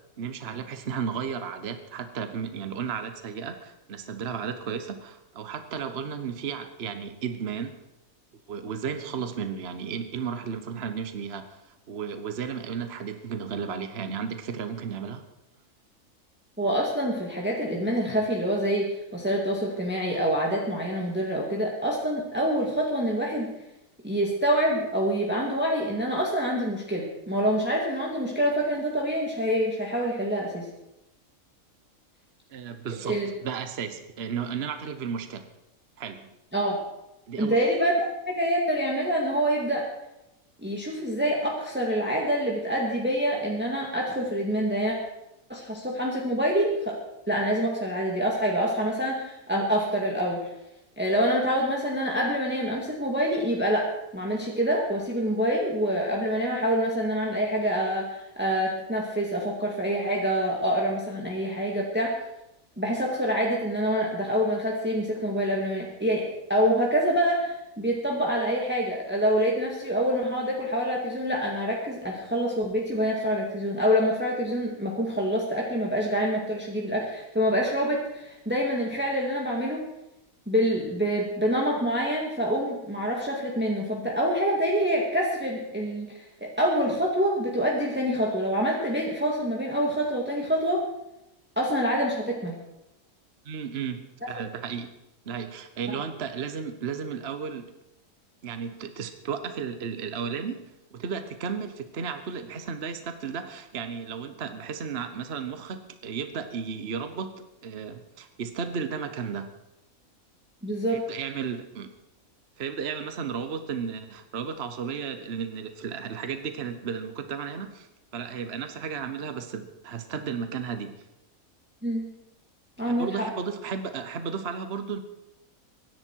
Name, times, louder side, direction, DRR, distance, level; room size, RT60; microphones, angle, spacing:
voice 1, 0.2-7.7 8.5-15.2 32.5-35.5 36.0-36.3 37.3-37.6 93.4-94.9 95.2-97.7 98.4-100.6 100.9-109.5 110.9-111.9 112.6-121.0 122.9-125.0, right 6 dB, 50° right, 9 dB, 1.2 m, -34 dB
voice 2, 16.6-23.5 24.0-30.7 33.0-33.3 36.5-36.8 37.4-39.9 40.6-45.0 45.5-47.0 47.3-50.4 51.0-62.1 62.8-79.8 80.5-90.8 91.6-92.6 110.6-111.1 121.8-122.1 122.8-123.3, equal, 5° right, -2 dB, 2.0 m, -26 dB
24.0 x 10.5 x 4.6 m, 0.91 s
omnidirectional pair, 1.5 m